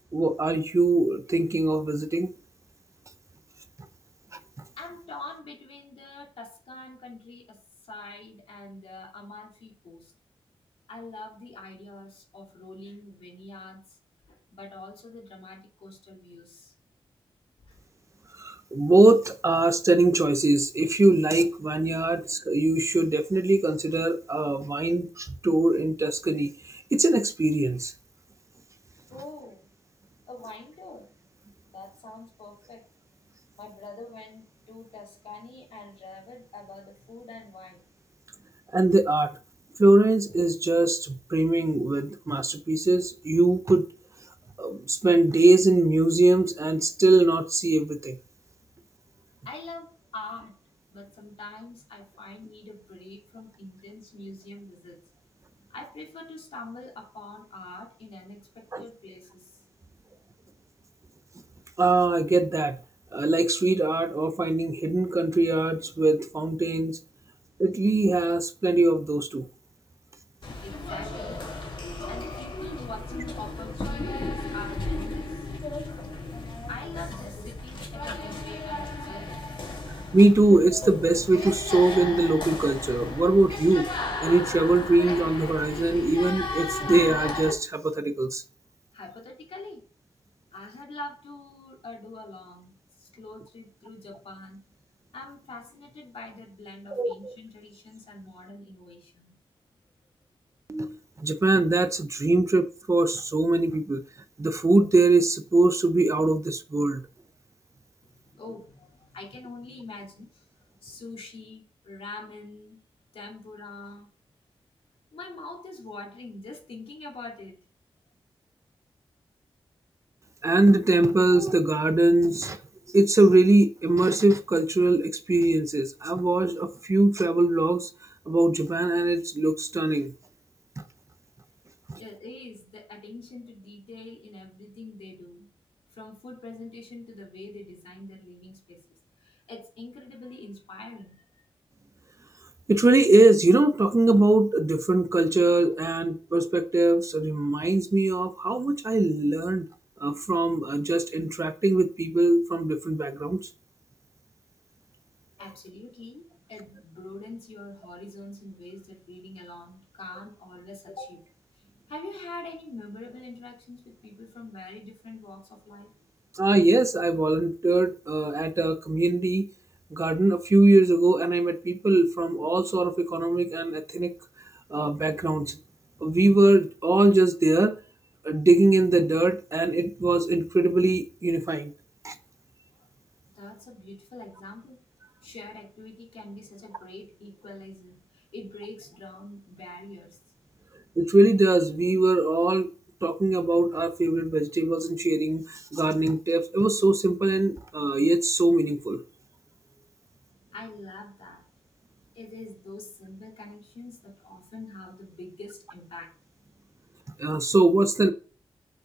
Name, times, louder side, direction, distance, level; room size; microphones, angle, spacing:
voice 1, 0.1-2.3 4.3-4.4 18.3-27.9 38.7-39.4 39.8-43.8 44.6-48.2 58.7-58.8 61.8-62.8 63.1-67.0 67.6-69.5 80.1-88.4 97.0-97.3 100.7-104.0 104.4-107.0 120.4-122.6 122.9-127.9 128.3-130.1 130.8-130.9 131.9-132.0 142.7-149.7 150.0-153.5 166.3-169.4 169.9-174.1 174.7-175.6 176.0-177.8 178.2-181.7 182.0-182.2 191.0-192.7 193.0-199.0 207.2-208.1, right 2 dB, 30° right, 0.8 m, -22 dB
voice 2, 4.8-10.1 10.9-14.0 14.3-16.7 17.6-17.8 29.1-29.7 30.3-31.1 31.7-32.9 33.6-37.8 49.4-50.5 50.9-55.0 55.7-59.6 70.6-71.4 72.1-75.5 76.7-79.5 88.9-89.8 90.5-94.6 95.1-99.4 108.2-110.4 110.8-112.8 113.1-114.1 115.1-117.6 132.0-135.5 135.9-141.2 155.4-161.2 161.5-165.9 182.7-182.9 183.3-184.8 185.2-190.2 200.5-201.5 202.1-206.1, left 2 dB, 80° left, 2.5 m, -44 dB
sound 1, 70.4-87.5, left 2 dB, 60° left, 2.2 m, -34 dB
6.6 x 5.4 x 5.1 m
wide cardioid pair, 85°, 10 cm